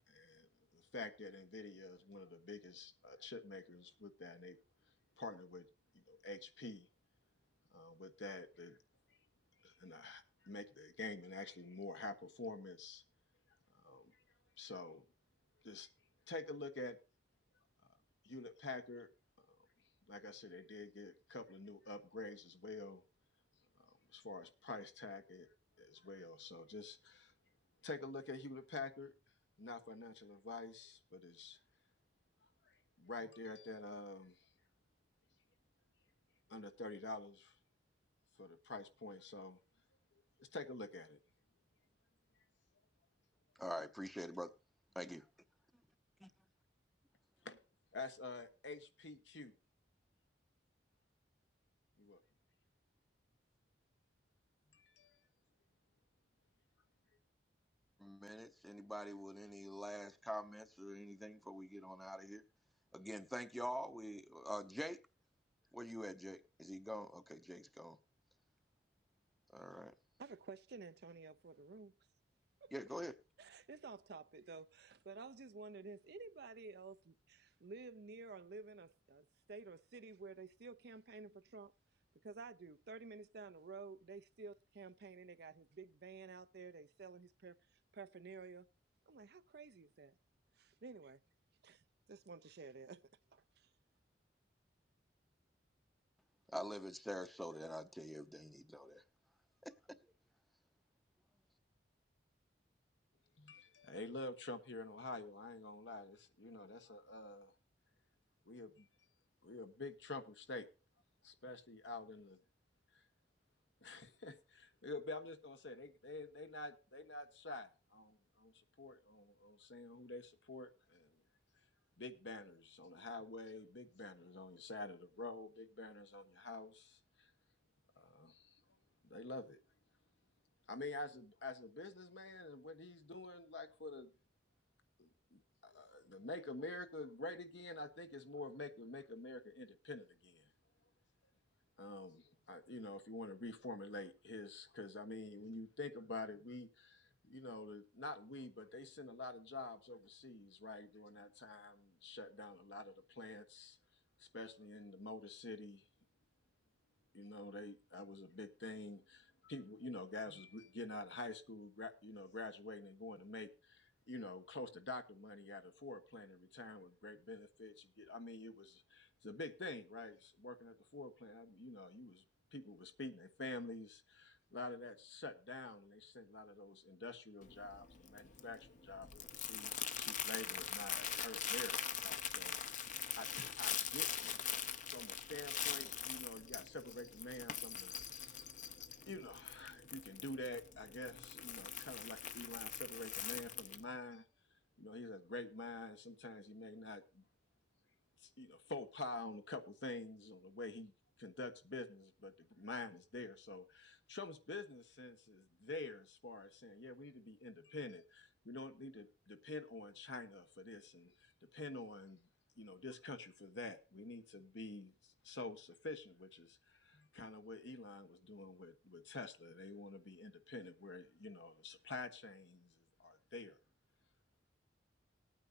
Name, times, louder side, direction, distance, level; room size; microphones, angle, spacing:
voice 1, 0.1-4.6 5.2-5.7 5.9-6.9 7.7-8.8 9.6-13.0 13.8-14.2 14.6-15.0 15.6-15.9 16.3-17.0 18.2-19.1 19.4-19.6 20.1-23.0 23.8-25.5 25.8-27.3 27.8-29.1 29.6-31.6 32.6-34.4 36.5-37.5 38.4-39.6 40.4-41.2 47.4-47.6 47.9-49.5 52.0-52.2 54.7-55.2 103.4-107.5 108.4-108.9 109.4-110.7 111.2-112.4 113.8-121.2 122.0-127.3 128.0-128.6 129.1-129.6 130.7-134.1 135.0-140.5 141.8-153.8 154.2-155.8 157.1-172.2 172.5-184.3 184.9-188.4 189.1-194.3 194.8-197.2 198.2-200.9 201.2-212.3 212.6-223.6, left 2 dB, 80° left, 1.3 m, -48 dB
voice 2, 43.6-44.5 44.9-45.3 46.2-46.3 58.0-62.4 62.9-65.0 65.7-68.0 69.5-69.9 72.7-73.1 96.5-99.0 99.6-100.0, equal, ahead, 0.7 m, -46 dB
voice 3, 70.2-71.9 72.6-72.7 73.4-81.7 82.2-87.6 87.9-88.7 89.1-90.2 90.6-91.2 91.6-93.0 93.3-93.7, right 4 dB, 60° right, 0.6 m, -53 dB
Crumpling crinkling, 177.4-193.8, left 9 dB, 45° left, 0.7 m, -43 dB
19.5 x 9.0 x 2.7 m
head